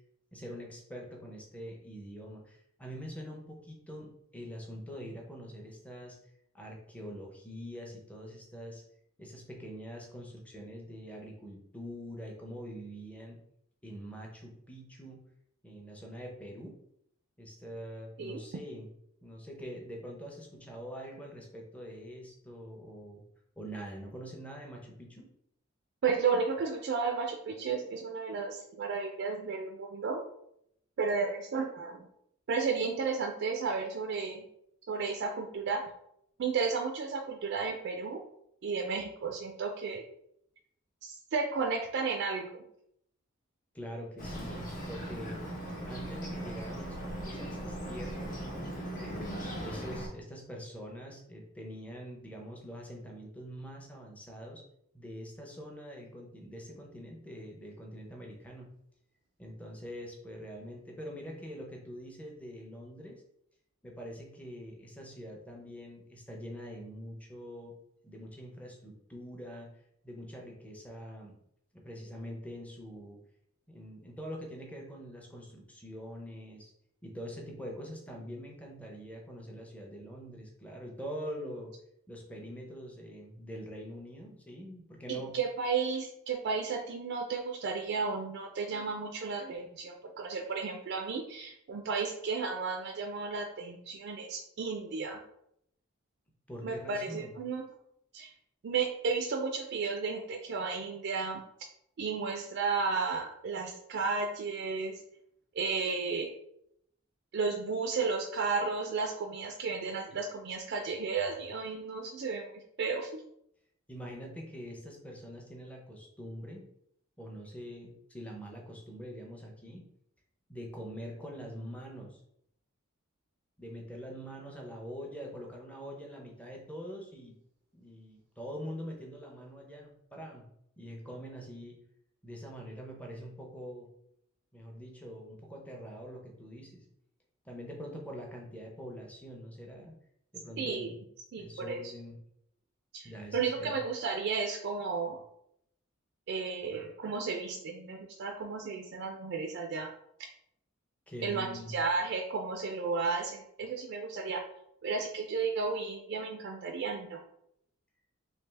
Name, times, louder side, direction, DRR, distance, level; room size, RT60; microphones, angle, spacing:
voice 1, 0.3-6.2 6.5-8.8 9.2-13.4 13.8-15.2 15.6-16.8 17.4-18.9 19.2-23.2 23.6-25.3 43.7-45.4 45.8-48.4 49.0-54.6 54.9-58.7 59.4-63.2 63.8-67.7 68.0-69.7 70.0-71.3 71.8-73.2 73.7-76.7 77.0-81.7 82.1-85.4 96.5-97.3 113.9-116.7 117.2-119.8 120.5-122.2 123.6-127.4 127.7-130.4 130.8-131.8 132.2-133.9 134.5-136.8 137.4-139.9 140.3-141.0 141.4-142.2 143.0-143.8 151.1-151.8, equal, 5° left, 0 dB, 0.5 m, -44 dB
voice 2, 26.0-30.2 31.0-32.1 32.5-34.5 34.9-35.8 36.4-38.2 38.6-40.0 41.0-42.6 85.1-95.2 96.6-97.7 98.1-98.3 98.6-101.4 102.0-105.0 105.6-106.3 107.3-113.2 140.6-140.9 141.3-141.9 142.9-145.2 146.3-149.9 151.2-154.4 154.8-157.2, right 4 dB, 55° right, 3 dB, 0.3 m, -33 dB
Bird, 44.2-50.1, right 1 dB, 40° left, 0.8 m, -39 dB
3.3 x 2.7 x 3.2 m, 0.75 s
head